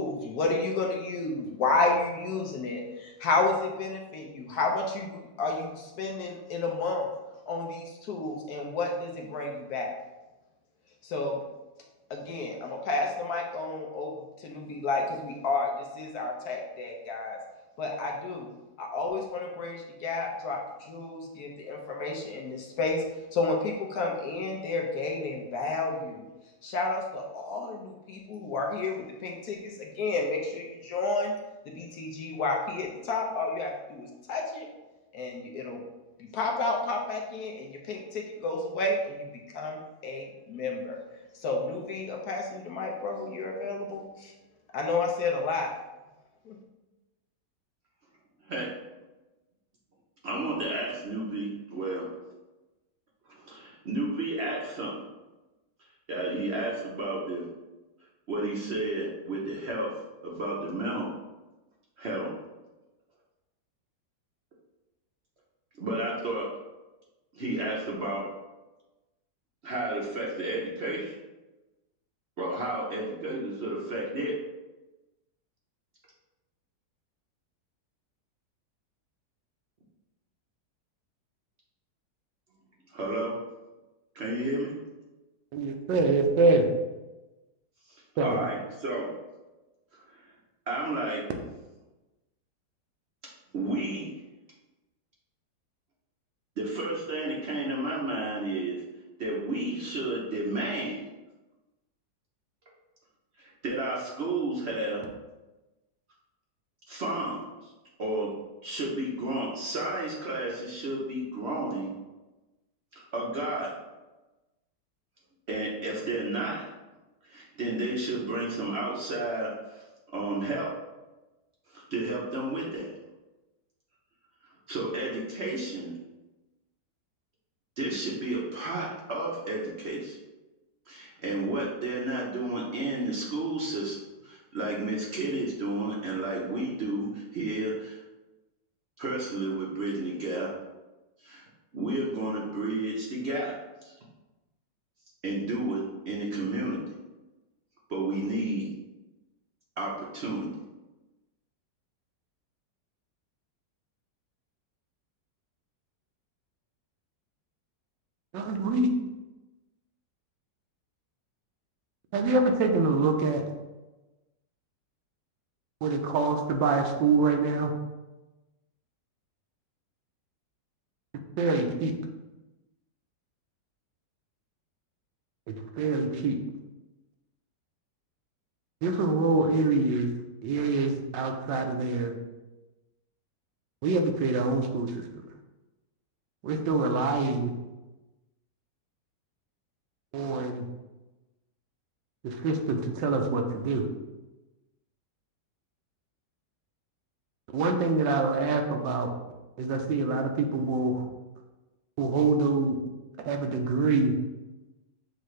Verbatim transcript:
What are you going to use? Why are you using it? How does it benefit you? How much you are you spending in a month on these tools, and what does it bring you back? So again, I'm gonna pass the mic on over to Newbie Light because we are this is our tech deck, guys. But I do. I always want to bridge the gap, drop the jewels, give the information in this space. So when people come in, they're gaining value. Shout outs to all the new people who are here with the pink tickets. Again, make sure you join the B T G Y P at the top. All you have to do is touch it, and it'll you pop out, pop back in, and your pink ticket goes away, and you become a member. So, Newbie, I'm passing you the mic, bro, when you're available. I know I said a lot. Hey, I wanted to ask Newbie, well, Newbie asked something. Yeah, he asked about the what he said with the health, about the mental health. But I thought he asked about how it affects the education, or how education should affect it. Hello? Can you hear me? Yes, sir. Yes, sir. All right, so I'm like, we, the first thing that came to my mind is that we should demand that our schools have farms, or should be growing, science classes should be growing a garden. And if they're not, then they should bring some outside um, help to help them with that. So education, this should be a part of education. And what they're not doing in the school system, like Miss Kitty's doing and like we do here personally with Bridging the Gap, we're going to bridge the gap and do it in the community. But we need opportunity. I agree. Have you ever taken a look at what it costs to buy a school right now? It's fairly cheap. It's fairly cheap. Different rural areas, areas outside of there, we have to create our own school system. We're still relying on the system to tell us what to do. The one thing that I laugh about is I see a lot of people will, who hold those, have a degree,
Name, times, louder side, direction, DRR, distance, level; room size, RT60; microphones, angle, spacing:
voice 1, 0.0-7.1 7.5-9.9 11.0-11.4 12.1-17.4 17.8-18.5 18.8-23.0 23.3-26.2 26.6-31.3 31.7-34.7 35.1-35.8 36.2-41.0 41.3-44.3 44.7-45.8 46.5-46.6, left 3 dB, 70° left, 1 dB, 1.0 m, -31 dB
voice 2, 50.2-52.1 53.3-55.0 56.1-57.5 58.3-60.0 60.2-61.1 62.0-62.3 65.8-66.5 67.3-68.3 69.6-71.1 72.4-74.4 82.9-83.4 84.1-84.7 88.2-89.1 89.9-90.3 90.7-91.3 93.5-94.1 96.6-98.8 99.2-101.1 103.4-105.1 106.9-107.7 108.0-108.3 108.6-112.0 113.1-113.7 115.5-116.6 117.3-119.8 120.1-120.7 121.7-122.9 124.7-125.9 127.8-130.2 130.9-134.0 134.2-138.0 139.0-140.5 141.2-143.6 143.8-143.9 145.2-146.8 147.9-148.7 149.8-150.5, right 2 dB, 55° right, -3 dB, 0.8 m, -32 dB
voice 3, 85.5-86.7 88.2-88.4 158.3-158.9 162.1-163.4 165.8-167.7 171.4-171.9 175.5-176.4 178.8-180.1 180.4-182.1 183.8-185.0 186.4-187.5 190.1-190.7 192.2-193.8 197.5-199.1 199.6-201.0 202.0-202.8 203.2-204.2, right 3 dB, 85° right, 4 dB, 1.3 m, -25 dB
6.4 x 2.5 x 3.1 m, 1.1 s
omnidirectional pair, 1.9 m